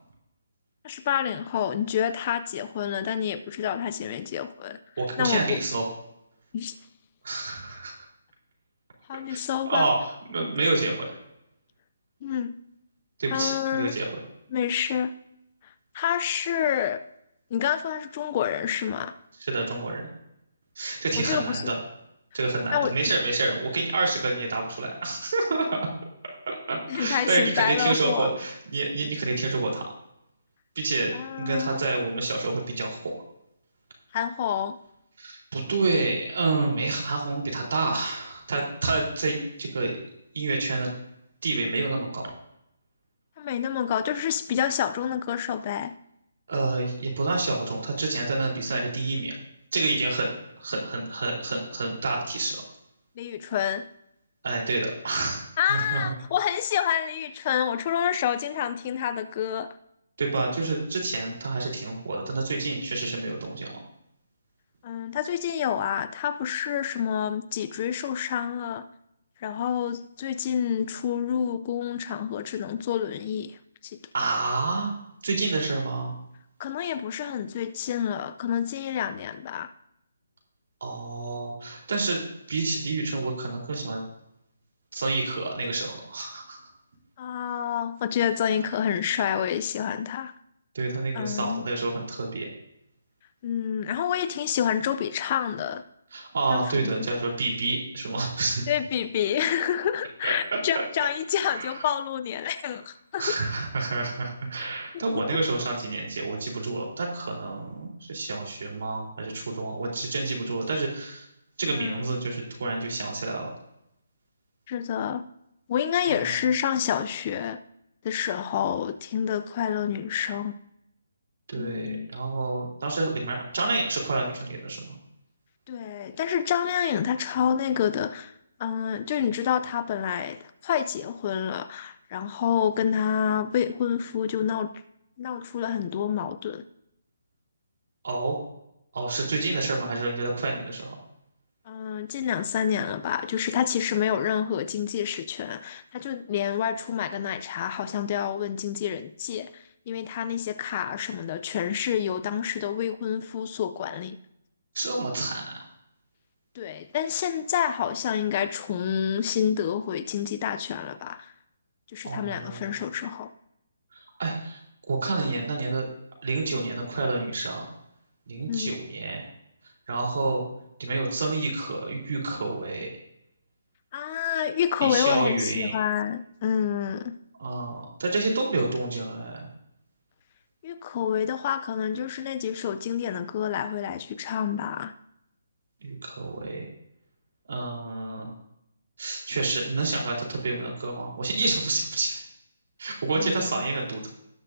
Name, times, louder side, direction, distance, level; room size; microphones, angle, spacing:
voice 1, 0.8-4.8 5.2-5.6 6.5-6.8 9.1-9.9 12.2-12.6 13.3-14.0 14.5-15.1 15.9-17.0 17.5-19.1 21.2-21.7 22.7-22.9 26.9-28.3 31.1-31.8 34.1-34.8 43.4-46.0 53.2-53.9 55.6-59.7 64.8-68.9 69.4-74.0 76.6-79.7 87.2-90.3 91.1-91.6 93.4-95.8 96.5-96.9 98.7-103.4 104.9-105.2 111.7-112.1 114.7-115.2 115.7-117.6 118.0-120.6 121.5-122.1 125.7-128.3 128.6-134.7 135.2-136.7 141.7-154.2 156.6-161.3 161.9-163.3 168.4-168.8 173.9-177.2 180.6-184.9 193.1-193.6, left 9 dB, 25° left, 0.4 m, -28 dB
voice 2, 5.0-5.8 7.2-7.9 9.7-10.0 10.3-11.1 13.2-14.1 19.4-20.0 20.8-21.8 22.3-25.8 26.5-29.8 30.8-33.1 35.2-40.0 40.3-40.9 41.4-42.3 46.5-49.3 49.7-50.3 50.6-52.6 54.4-55.4 55.7-56.0 60.2-63.8 74.1-75.0 75.2-76.1 80.8-82.2 82.5-84.0 84.9-86.6 90.7-92.5 96.1-98.7 100.2-100.6 101.5-101.7 103.2-111.2 111.6-113.5 116.1-116.3 121.5-124.9 138.0-138.3 138.9-140.9 154.8-155.5 162.0-162.7 164.2-164.6 164.9-165.9 166.2-167.6 168.3-169.3 169.9-170.4 170.8-172.9 174.8-175.7 177.4-179.4 185.8-186.6 187.5-188.3 189.0-192.2 192.8-194.1, right 3 dB, 60° right, 3.7 m, -28 dB
18.5 x 6.6 x 2.7 m
hypercardioid pair, 170°, 0 cm